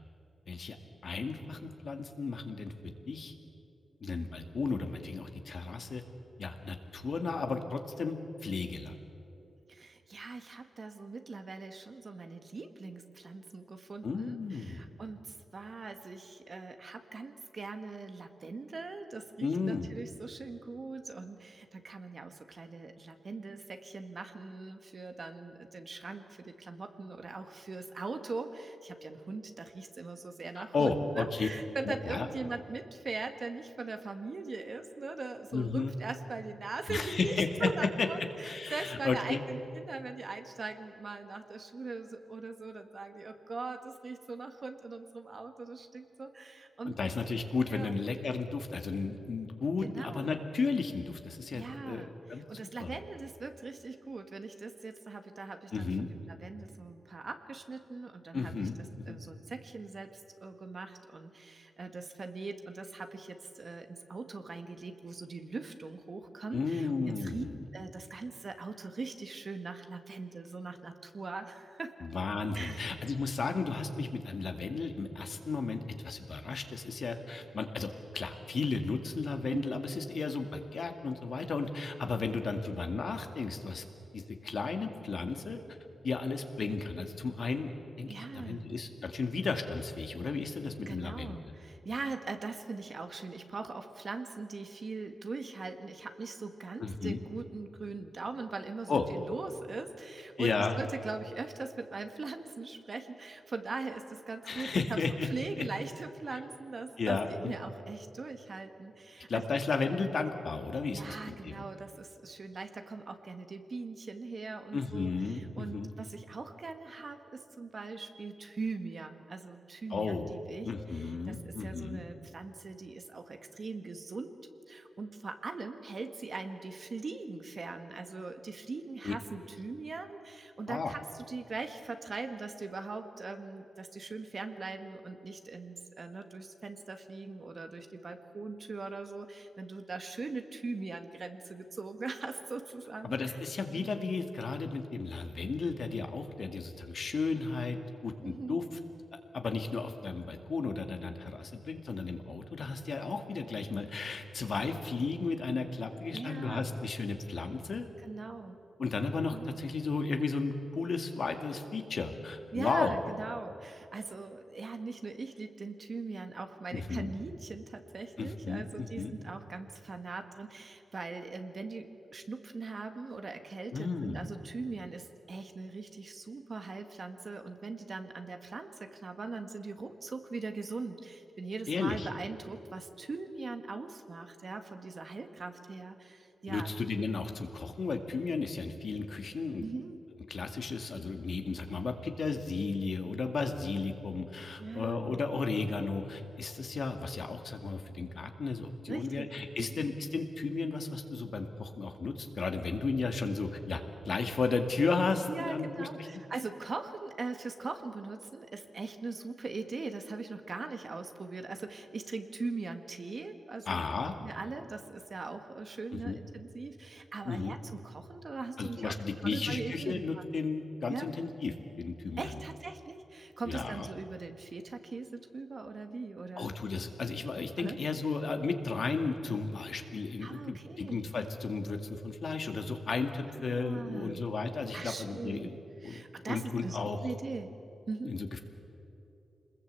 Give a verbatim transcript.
Welche einfachen Pflanzen machen denn für dich 'nen Balkon oder meinetwegen auch die Terrasse, ja, naturnah, aber trotzdem pflegeleicht? Ja, ich habe da so mittlerweile schon so meine Lieblingspflanzen gefunden. Hm. Und zwar also, ich, äh, habe ganz gerne Lavendel. Das riecht natürlich Hm. so schön gut und da kann man ja auch so kleine Lavendelsäckchen machen für dann den Schrank, für die Klamotten oder auch fürs Auto. Ich habe ja 'n Hund, da riecht's immer so sehr nach Hund, Oh, ne? okay. Wenn dann Ja. irgendjemand mitfährt, der nicht von der Familie ist, ne, der so rümpft Mhm. erst mal die Nase, riecht so nach Hund. Selbst meine eigenen Okay. Kinder, wenn die einsteigen mal nach der Schule so oder so, dann sagen die: „Oh Gott, das riecht so nach Hund in unserem Auto, das stinkt so.“ Und Und da ist natürlich gut, wenn du ja. 'n leckeren Duft also 'n 'n guten, aber Genau. natürlichen Duft das ist ja, äh, Ja, ganz und das super. Lavendel, das wirkt richtig gut. Wenn ich das jetzt da habe ich da habe ich dann von dem Mhm. Lavendel so 'n paar abgeschnitten und dann habe ich das, Mhm, äh, mhm. so in Säckchen selbst, äh, gemacht und, äh, das vernäht und das habe ich jetzt, äh, ins Auto reingelegt, wo so die Lüftung hochkommt. Und jetzt riecht, Hm. äh, das ganze Auto richtig schön nach Lavendel, so nach Natur. Wahnsinn. Also, ich muss sagen, du hast mich mit einem Lavendel im ersten Moment etwas überrascht. Das ist ja man also klar, viele nutzen Lavendel, aber es ist eher so bei Gärten und so weiter und aber wenn du dann drüber nachdenkst, was diese kleine Pflanze dir alles bringen kann. Also, zum einen denke ich, Ja. Lavendel ist ganz schön widerstandsfähig, oder? Wie ist denn das mit dem Genau. Lavendel? Ja, äh, das finde ich auch schön. Ich brauche auch Pflanzen, die viel durchhalten. Ich habe nicht so ganz den Mhm. guten grünen Daumen, weil immer so viel Oh. los ist und ich Ja. sollte, glaube ich, öfters mit meinen Pflanzen sprechen. Von daher ist es ganz gut. Ich habe so pflegeleichte Pflanzen, dass dass die Ja. mir auch echt durchhalten. Ich glaube, da Also ist Lavendel dankbar, oder wie ist das Ja, bei dir? genau, das ist ist schön leicht. Da kommen auch gerne die Bienchen her und so. Mhm, Und mhm. was ich auch gerne habe, ist zum Beispiel Thymian. Also, Thymian Oh, liebe ich. Das mhm, ist ja so mhm. 'ne Pflanze, die ist auch extrem gesund und vor allem hält sie einen die Fliegen fern. Also, die Fliegen hassen Thymian und dann Ah. kannst du die gleich vertreiben, dass die überhaupt ähm, dass die schön fernbleiben und nicht ins äh, ne, durchs Fenster fliegen oder durch die Balkontür oder so, wenn du da schöne Thymiangrenze gezogen hast sozusagen. Aber das ist ja wieder wie jetzt grade mit dem Lavendel, der dir auch der dir sozusagen Schönheit, guten Mhm. Duft, a aber nicht nur auf deinem Balkon oder deiner Terrasse bringt, sondern im Auto. Da hast du ja auch wieder gleich mal zwei Fliegen mit einer Klappe geschlagen. Du Ja. hast 'ne schöne Pflanze Genau. und dann aber noch Mhm. tatsächlich so irgendwie so 'n cooles weiteres Feature. Ja, Wow. genau. Also, ja, nicht nur ich liebe den Thymian, auch meine Mhm. Kaninchen tatsächlich. Mhm, Also, die sind mhm. auch ganz Fanat drin, weil, ähm, wenn die Schnupfen haben oder erkältet sind also, Hm. Thymian ist echt 'ne richtig super Heilpflanze und wenn die dann an der Pflanze knabbern, dann sind die ruckzuck wieder gesund. Ich bin jedes Mal Ehrlich? beeindruckt, was Thymian ausmacht, ja, von dieser Heilkraft her. Ja. Nutzt du den denn auch zum Kochen? Weil Thymian ist ja in vielen Küchen Mhm. 'n klassisches also, neben, sagen wir mal, Petersilie oder Basilikum, äh, Ja. oder Oregano ist das ja was ja auch, sagen wir mal, für den Garten 'ne so Option wäre. Richtig. Ist denn ist denn Thymian was, was du so beim Kochen auch nutzt, grade wenn du ihn ja schon so, ja, gleich vor der Tür hast, in Ja, genau. Anführungsstrichen? Also, Kochen äh, fürs Kochen benutzen ist echt 'ne super Idee. Das habe ich noch gar nicht ausprobiert. Also, ich trinke Thymian-Tee, also, wissen wir Ah. alle, das ist ja auch, äh, schön, ne, Mhm. intensiv. Aber ja, Mhm. zum Kochen, da hast du Also, zum mich auf Beispiel 'ne die tolle griechische neue Idee Küche nutzt gebracht. den ganz Ja? intensiv, den Echt, Thymian. tatsächlich? Kommt es dann Ja. so über den Feta-Käse drüber oder wie, Oh, oder? du, das also, ich wa ich denke Ne? eher so, äh, mit rein, zum Beispiel in Ah, ge okay. gegebenenfalls zum Würzen von Fleisch oder so Eintöpfe und Ah. so weiter. Also, ich Ach glaube, schön. und Ach, das und ist 'ne und super auch Idee. in Mhm. so Gef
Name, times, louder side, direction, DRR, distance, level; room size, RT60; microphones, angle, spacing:
voice 1, 1.0-3.3 4.0-6.0 6.4-8.9 14.0-14.8 19.4-19.9 30.6-31.5 31.9-32.3 35.5-35.9 36.9-38.1 38.4-39.4 46.8-52.4 52.8-52.9 55.7-56.1 58.3-59.2 66.5-67.6 72.0-83.8 84.1-85.6 86.0-87.7 88.0-91.4 96.8-97.2 98.9-99.1 100.4-100.8 104.4-105.3 105.6-105.7 106.3-106.4 107.0-107.5 109.3-111.7 114.7-115.9 119.9-120.3 120.6-122.0 129.0-129.1 130.7-130.9 143.0-148.6 149.3-157.9 158.8-163.0 166.7-167.1 168.2-169.2 173.7-174.2 181.7-182.1 186.5-189.6 190.3-206.1 213.7-214.1 216.0-216.2 217.2-217.6 218.6-222.3 223.5-223.9 226.4-235.6 235.8-237.1 238.0-238.4, left 4 dB, 65° left, 5 dB, 2.1 m, -34 dB
voice 2, 9.7-47.0 47.7-48.0 49.8-50.4 51.5-58.7 59.1-67.4 67.7-71.9 72.5-72.8 79.5-79.6 88.1-88.7 90.9-105.0 105.3-109.5 110.0-110.1 110.9-124.4 124.7-143.4 143.7-143.9 148.2-148.6 156.1-156.7 158.0-158.6 159.3-159.5 162.5-186.7 189.6-190.0 194.6-195.2 198.9-199.3 199.6-199.8 205.3-213.8 214.2-218.9 219.2-220.2 220.9-221.1 222.2-226.5 227.6-227.8 230.2-231.1 233.4-234.2 234.7-235.5 235.8-236.8 237.0-237.5 237.9-238.2, right 4 dB, 55° right, 7 dB, 1.8 m, -41 dB
26.0 x 20.5 x 8.2 m, 2.8 s
cardioid pair, 70°, 0 cm